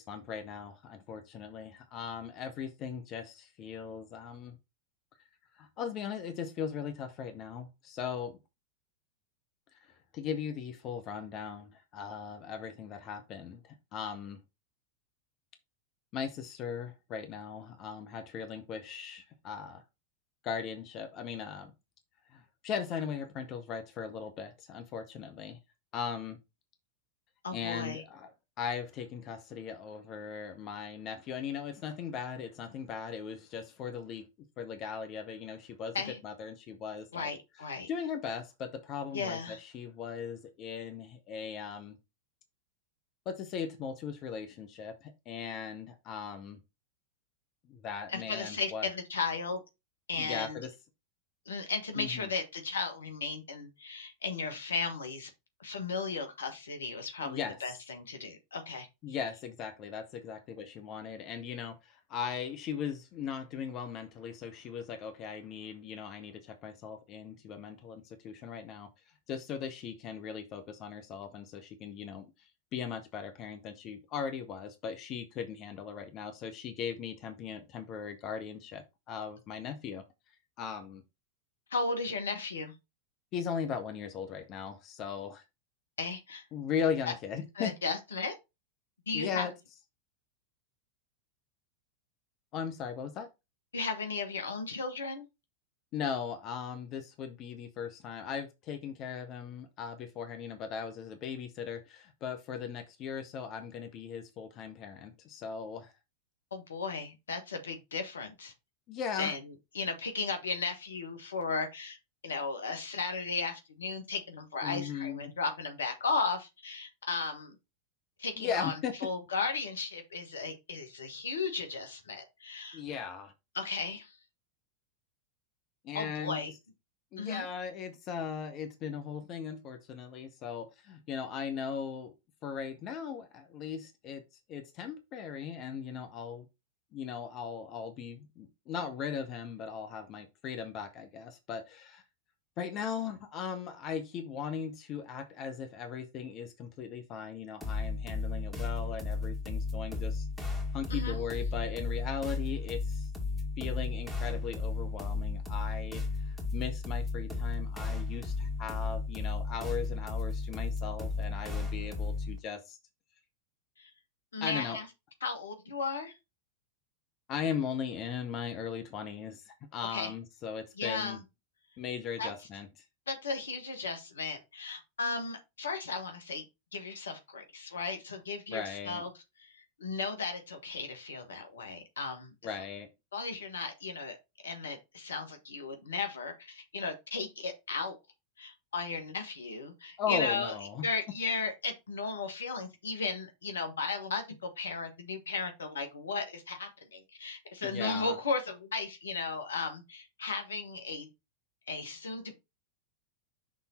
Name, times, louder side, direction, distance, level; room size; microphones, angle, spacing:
voice 1, 0.0-4.6 5.5-8.4 9.7-14.4 16.1-19.8 20.4-21.7 22.3-25.6 25.9-26.4 27.5-28.3 28.6-34.3 34.6-36.0 36.2-37.3 37.6-42.0 43.3-46.6 47.6-48.9 50.2-50.7 52.0-52.3 57.2-57.8 59.0-68.9 69.3-80.0 80.6-81.0 83.3-85.4 86.5-87.7 89.1-89.5 92.5-93.3 95.9-105.9 108.9-109.3 114.6-115.3 118.4-118.9 122.7-123.3 125.8-126.6 127.1-132.1 132.4-134.2 134.5-136.5 136.9-142.0 142.6-150.3 150.7-153.1 153.6-162.8 164.4-164.8 167.3-171.2 171.8-172.7 178.5-179.0 182.4-182.9 190.0-190.9 197.6-198.2, left 7 dB, 35° left, 1.0 m, -38 dB
voice 2, 27.4-28.0 35.9-36.2 37.1-37.9 39.1-39.6 48.1-49.6 50.1-50.6 51.5-55.3 55.6-58.9 81.7-82.7 86.0-86.4 87.1-87.2 87.6-88.4 89.1-89.5 93.7-95.3 106.5-108.5 109.2-109.4 109.7-112.0 112.2-117.5 118.2-118.7 119.0-122.8 123.5-124.2 125.9-126.5 127.2-127.4 150.9-151.2 163.8-163.9 164.3-164.9 165.2-166.1 169.9-170.1 170.8-171.2 172.2-172.3 173.1-176.4 176.7-179.1 179.4-182.3 183.1-184.2 184.4-188.0 188.4-190.5 190.8-201.1 201.7-202.4, left 4 dB, 70° left, 1.4 m, -35 dB
sound 1, 147.6-162.4, left 4 dB, ahead, 2.4 m, -34 dB
6.2 x 3.7 x 4.3 m
figure-of-eight pair, 90°, 0 cm